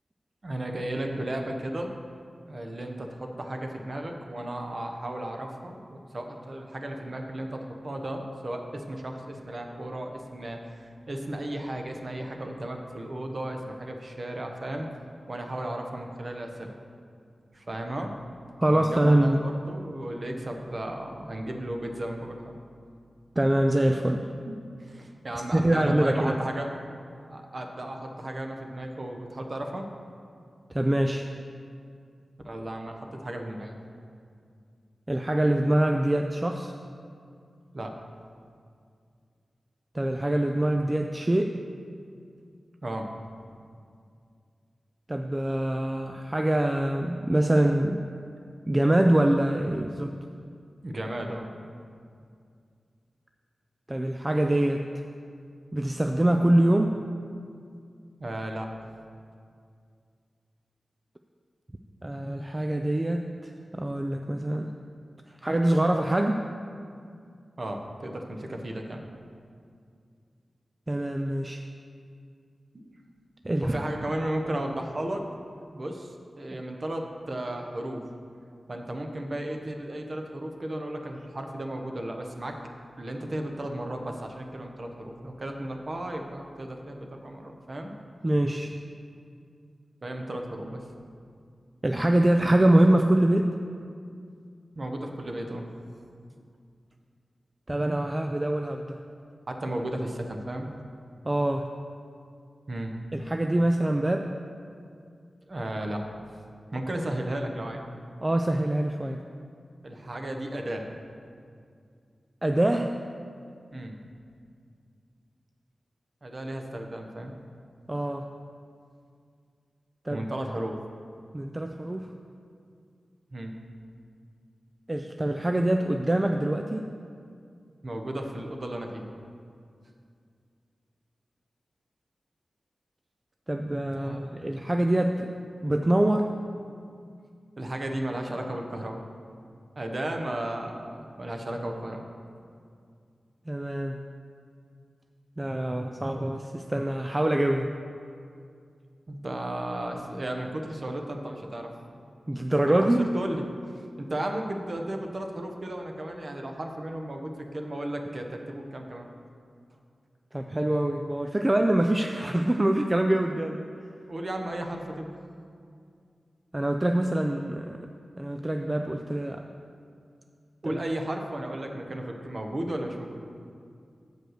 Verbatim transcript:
انا جاي لك بلعبة كده، اللي انت تحط حاجة في دماغك وانا احاول اعرفها، سواء الحاجة اللي في دماغك اللي انت تحطها ده سواء اسم شخص، اسم لاعب كورة، اسم اسم اي حاجة، اسم اي حاجة قدامك في الأوضة، اسم حاجة في الشارع، فاهم؟ وانا احاول اعرفها من خلال الأسئلة. فاهمها؟ خلاص ونجمع ناس تمام. برضه، واللي يكسب آه، هنجيب له بيتزا من بكرة. تمام زي الفل. يا بس عم أنت كده ابدأ انا، طيب هغلبك احط دلوقتي. حاجة. ابدأ احط حاجة انا في دماغي وتحاول تعرفها. طب ماشي. يلا انا حطيت حاجة في دماغي. الحاجة اللي في دماغك ديت شخص؟ لا. طب الحاجة اللي في دماغك ديت شيء؟ اه. طب آه، حاجة مثلا جماد ولا إيه بالظبط؟ جماد اه. طب الحاجة ديت بتستخدمها كل يوم؟ آه، لا. آه، الحاجة ديت أقول لك مثلا حاجة دي صغيرة في الحجم؟ اه، تقدر تمسكها في ايدك يعني. تمام ماشي. وفي الح... حاجة كمان ممكن اوضحها لك. بص، هي من ثلاث حروف. فانت ممكن بقى ايه تهبط اي ثلاث حروف كده ونقول لك الحرف ده موجود ولا لا، بس معاك اللي انت تهبط ثلاث مرات بس عشان الكلمة من ثلاث حروف. لو كانت من اربعة يبقى تقدر تهبط اربع مرات، فاهم؟ ماشي. فهي من ثلاث حروف بس. الحاجة ديت حاجة مهمة في كل بيت؟ موجودة في كل بيت اه. طب أنا ههبد أول هبدأ. حتى موجودة في السكن، فاهم؟ اه. امم. الحاجة دي مثلا باب؟ آه، لا. ممكن اسهلها لك لو عايز. اه سهلها لي شوية. الحاجة دي أداة. أداة؟ امم. أداة ليها استخدام، فاهم؟ اه. ومن طب ثلاث حروف. من ثلاث حروف. امم. ال- طب الحاجة ديت قدامك دلوقتي؟ موجودة في الأوضة اللي أنا فيها. طب آه، آه. الحاجة ديت بتنور؟ الحاجة دي ملهاش علاقة بالكهرباء. أداة ما ملهاش علاقة بالكهرباء. تمام. لا صعبة، بس استنى هحاول أجاوب. أنت يعني من كتر سهولتها أنت مش هتعرف. أنت لو للدرجة دي؟ خسرت قول لي. أنت يا عم ممكن تقضيها بالثلاث حروف كده، وأنا كمان يعني لو حرف منهم موجود في الكلمة أقول لك ترتيبه بكام كمان. طب حلو أوي، هو الفكرة بقى إن مفيش مفيش كلام جاي قدامي. قول يا عم أي حرف كده. أنا قلت لك مثلا، أنا قلت لك باب، قلت لي. طب قول أي حرف وأنا أقول لك مكانه في الك- موجود ولا مش موجود.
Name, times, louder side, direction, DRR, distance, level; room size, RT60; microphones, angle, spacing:
voice 1, 0.4-1.9 2.4-14.9 15.3-16.7 17.5-18.1 18.7-22.5 24.5-24.6 24.8-26.7 27.2-29.9 32.4-33.8 37.7-37.9 42.8-43.1 50.8-51.5 58.2-58.7 67.6-69.0 72.9-73.0 73.6-75.2 75.7-78.0 78.7-82.6 83.0-87.9 90.0-90.8 94.8-95.7 99.5-100.7 102.7-102.9 105.5-106.0 106.7-107.8 109.8-110.9 113.7-113.9 116.2-117.4 120.1-120.8 123.3-123.5 127.8-129.0 134.0-134.3 137.6-139.0 139.8-142.0 149.1-151.7 152.7-159.1 164.1-165.1 170.6-173.2, right 1 dB, 45° right, 3 dB, 0.9 m, -34 dB
voice 2, 18.6-19.4 23.4-24.3 25.5-26.4 30.7-31.3 35.1-36.7 39.9-41.6 45.1-48.0 48.7-50.2 53.9-54.8 55.7-57.0 62.0-64.7 65.4-66.4 70.9-71.6 73.4-73.8 88.2-88.7 91.8-93.5 97.7-99.0 101.3-101.7 103.1-104.3 108.2-109.2 112.4-113.0 117.9-118.3 120.1-120.3 121.3-122.1 124.9-126.8 133.5-135.3 135.6-136.3 143.5-144.0 145.4-147.7 152.3-153.1 160.3-163.6 166.5-167.8 168.2-169.5 170.6-170.8, right 1 dB, 20° right, 4 dB, 0.3 m, -24 dB
7.6 x 5.3 x 6.4 m, 2.3 s
wide cardioid pair, 80°, 0 cm